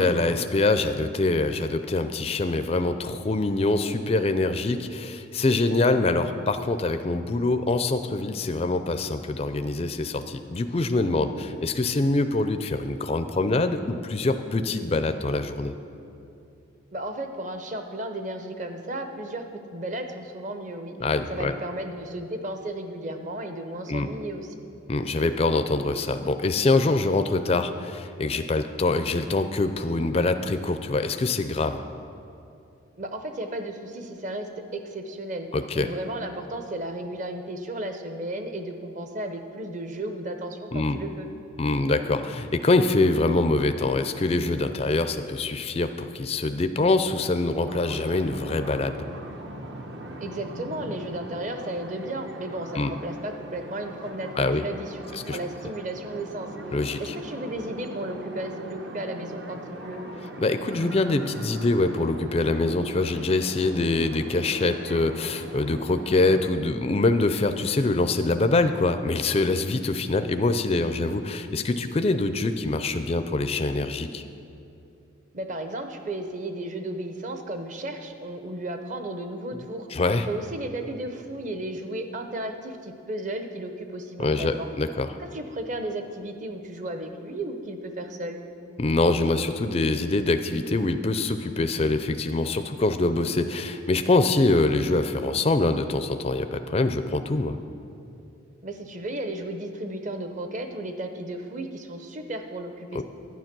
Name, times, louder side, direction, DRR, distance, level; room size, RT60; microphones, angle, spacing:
voice 1, 0.0-15.7 21.0-21.5 23.9-24.1 24.9-31.8 35.5-35.9 40.7-41.0 41.6-49.0 52.7-52.9 54.4-54.6 55.1-55.4 56.7-57.1 60.4-74.2 79.9-80.3 84.2-85.1 88.8-97.6 102.9-103.0, left 2 dB, 30° left, 9 dB, 0.4 m, -24 dB
voice 2, 16.9-21.0 21.3-24.5 33.0-35.5 35.7-41.3 50.2-56.5 57.0-60.0 75.3-79.9 80.2-84.7 85.2-88.4 98.6-103.0, right 1 dB, 40° right, 6 dB, 0.8 m, -34 dB
sound 1, 47.7-66.5, right 1 dB, 60° right, 1.0 m, -40 dB
11.5 x 9.6 x 6.1 m, 2.7 s
head